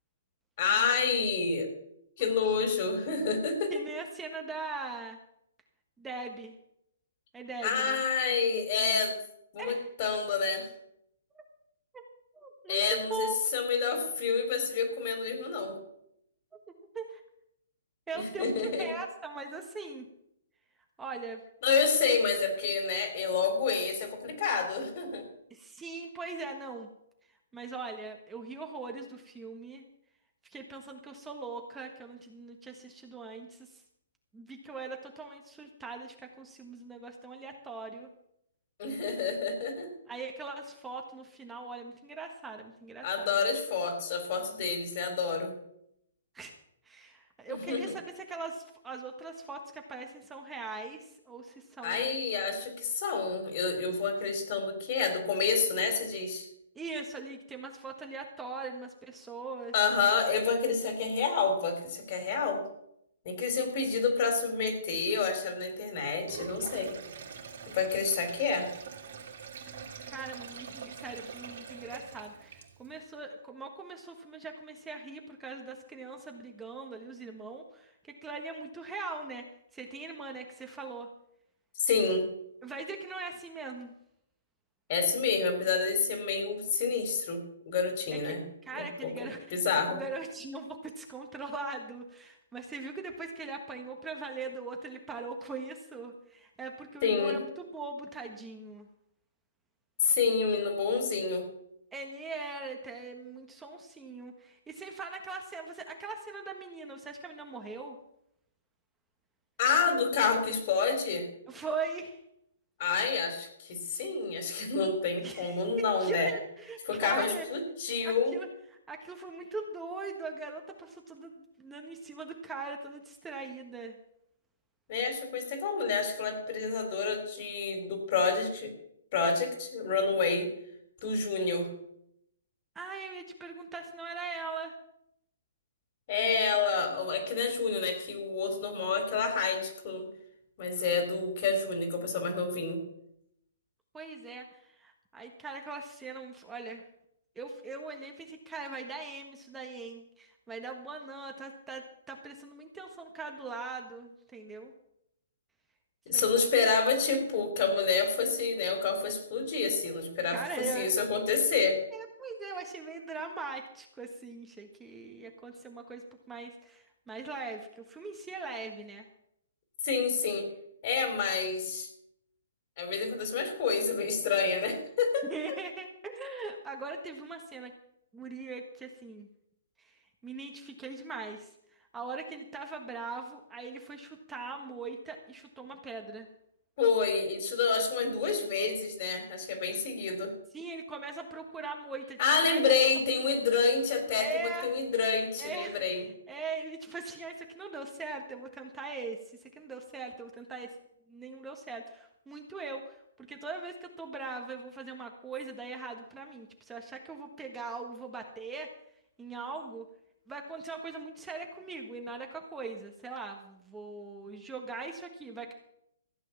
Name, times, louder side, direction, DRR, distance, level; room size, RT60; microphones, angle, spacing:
voice 1, 0.6-1.7 2.2-3.7 7.6-9.2 9.5-10.7 12.7-15.8 18.1-19.0 21.6-25.3 38.8-39.9 43.0-45.5 47.5-47.9 51.8-56.5 59.7-62.6 63.2-66.9 67.7-68.7 81.8-82.3 84.9-88.4 88.7-89.1 89.5-90.0 97.0-97.4 100.0-101.5 109.6-111.3 112.8-116.3 116.9-118.4 124.9-128.7 129.1-130.5 131.0-131.7 136.1-140.1 140.6-142.8 156.1-161.8 169.8-170.5 170.8-171.9 172.8-175.3 186.8-190.3 192.2-196.1, left 5 dB, 45° left, 5 dB, 3.8 m, -29 dB
voice 2, 3.7-5.2 6.0-6.5 7.3-8.0 9.6-9.9 11.3-11.4 12.3-12.8 13.1-13.3 16.9-17.2 18.1-20.0 21.0-21.4 25.5-26.9 27.5-29.8 30.4-33.8 34.3-38.1 40.1-43.3 46.3-46.5 46.8-52.2 56.7-59.7 70.1-78.0 78.2-79.4 79.7-81.1 82.6-83.9 88.1-88.4 88.6-89.5 89.9-98.9 101.9-108.0 111.5-112.2 115.2-117.5 118.0-118.5 118.9-124.0 132.7-134.7 136.6-137.1 143.9-146.8 147.3-154.7 156.1-156.3 160.3-160.9 161.9-169.1 175.2-177.7 178.1-179.3 179.8-181.5 181.8-186.3 190.5-192.6 194.2-194.8 195.4-199.2 199.5-200.8 201.1-208.7 209.2-209.9 210.3-215.5, right 3 dB, 10° right, 2 dB, 1.4 m, -41 dB
Sink (filling or washing), 66.1-73.0, right 6 dB, 65° right, 2.9 m, -44 dB
15.0 x 8.3 x 7.2 m, 0.76 s
hypercardioid pair, 150°, 0 cm